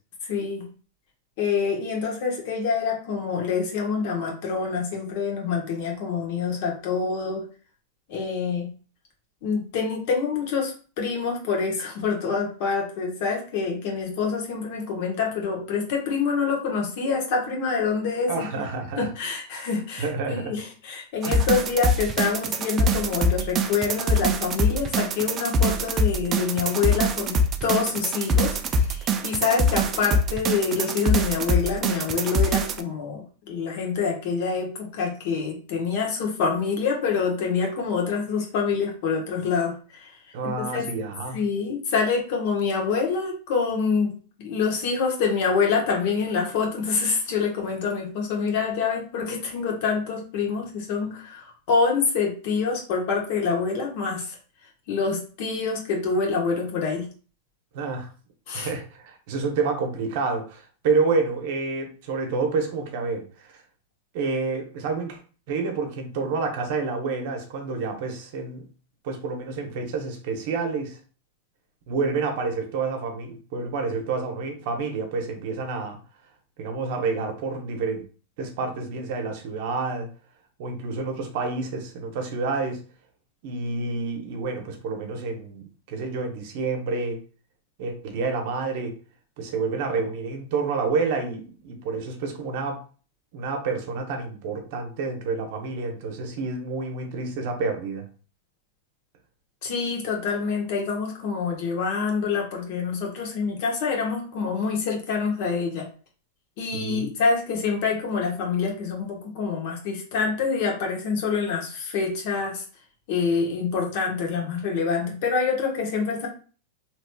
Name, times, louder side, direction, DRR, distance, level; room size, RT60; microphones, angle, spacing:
voice 1, 0.2-0.7 1.4-7.4 8.1-8.7 9.4-18.5 19.0-40.2 40.7-40.9 41.3-44.1 44.4-54.4 54.9-57.1 58.5-58.7 99.6-105.9 106.6-112.6 113.1-116.3, left 5 dB, 60° left, 0 dB, 1.1 m, -26 dB
voice 2, 18.3-19.1 20.0-20.5 21.2-21.5 40.3-41.4 57.7-58.1 58.5-63.6 64.1-65.2 65.5-68.6 69.0-71.0 71.9-76.0 76.6-78.0 78.4-80.1 80.6-82.8 83.4-87.2 87.8-88.9 89.4-92.8 93.3-98.1 106.7-107.1, right 4 dB, 60° right, 4 dB, 0.8 m, -28 dB
sound 1, 21.2-32.8, equal, 30° right, 0.3 m, -24 dB
3.0 x 2.9 x 2.2 m, 0.38 s
hypercardioid pair, 115°, 0 cm